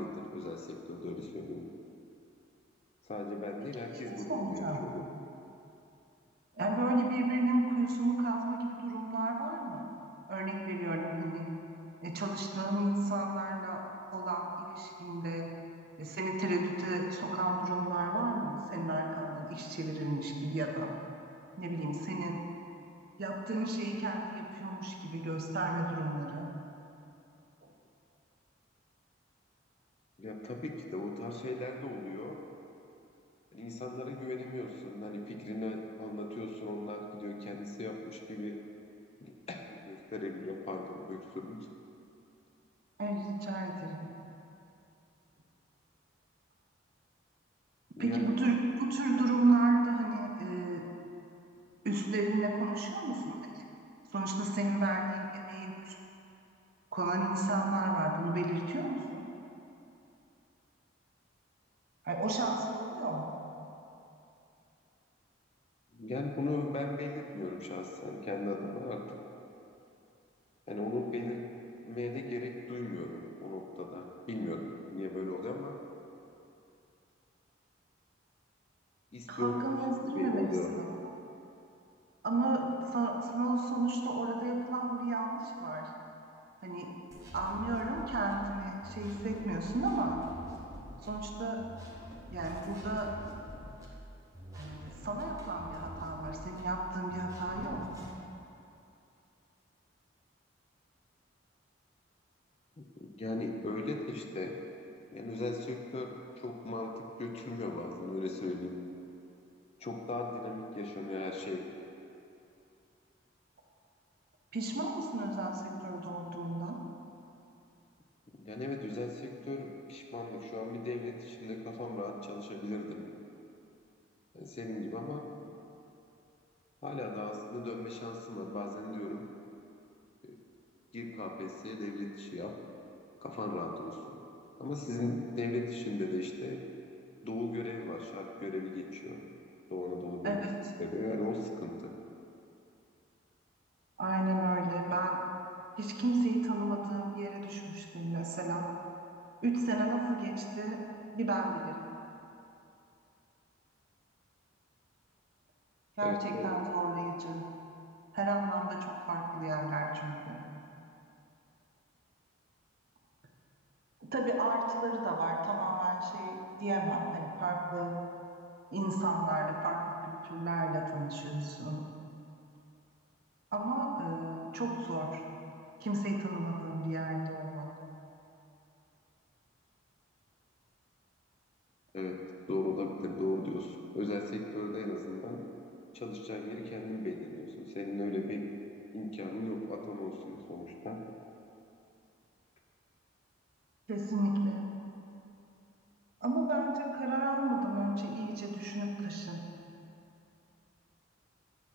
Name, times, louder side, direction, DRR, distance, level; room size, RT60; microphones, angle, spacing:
voice 1, 0.0-1.7 3.0-5.0 30.2-32.4 33.5-38.6 39.2-41.7 48.0-48.3 65.9-69.2 70.7-71.4 71.8-75.8 79.1-79.8 80.1-80.7 102.8-104.6 105.1-108.8 109.8-111.7 118.3-123.1 124.3-125.4 126.8-129.3 130.2-130.4 130.9-132.6 133.2-134.2 134.6-136.6 137.2-139.2 139.7-140.4 140.8-142.0 156.0-156.5 181.9-182.2 182.5-185.5 185.9-188.5 188.9-191.0, left 2 dB, 35° left, 3 dB, 0.4 m, -38 dB
voice 2, 4.0-4.8 6.6-9.9 10.3-11.5 12.0-13.8 14.1-15.5 16.0-20.9 21.6-22.4 23.2-26.5 27.6-27.7 43.0-44.1 48.0-50.8 51.8-53.6 54.1-56.0 56.9-59.3 62.0-63.4 79.3-80.9 82.2-85.9 86.6-86.9 87.3-90.2 91.0-91.6 92.3-93.1 94.5-98.0 114.5-116.8 140.2-140.5 144.0-145.2 145.8-148.7 149.4-150.8 151.1-151.9 156.0-157.5 158.1-160.4 164.0-168.0 168.7-171.8 173.5-175.2 175.8-177.7 193.9-194.6 196.2-199.4, right 2 dB, 55° right, 2 dB, 0.6 m, -33 dB
sound 1, 87.1-88.3 88.8-91.1 91.6-93.8 94.3-96.6 97.1-98.1, equal, 20° right, 0.7 m, -47 dB
8.2 x 2.8 x 5.9 m, 2.7 s
head